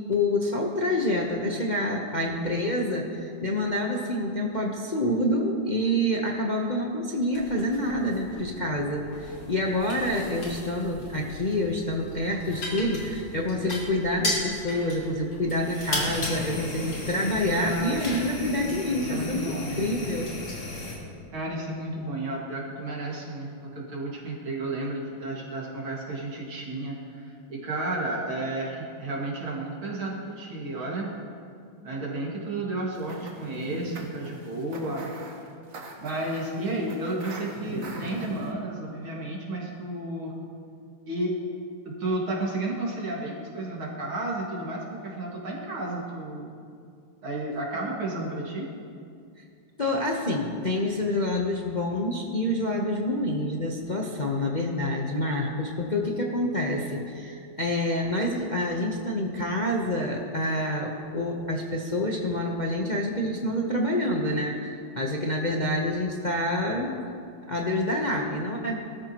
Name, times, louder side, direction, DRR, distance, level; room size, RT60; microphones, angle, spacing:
voice 1, 0.1-20.3 49.8-67.1 67.5-68.8, left 1 dB, 55° left, -1 dB, 0.5 m, -27 dB
sound 1, 7.3-21.0, left 2 dB, 80° left, 3.3 m, -35 dB
voice 2, 17.6-18.1 19.0-19.9 21.3-31.2 31.8-35.1 36.0-40.4 41.1-41.4 41.8-46.5 47.2-48.7, right 2 dB, 70° right, -4 dB, 2.8 m, -32 dB
sound 2, 32.9-38.5, right 2 dB, 45° right, 1.5 m, -40 dB
19.0 x 13.0 x 3.0 m, 2.3 s
omnidirectional pair, 2.3 m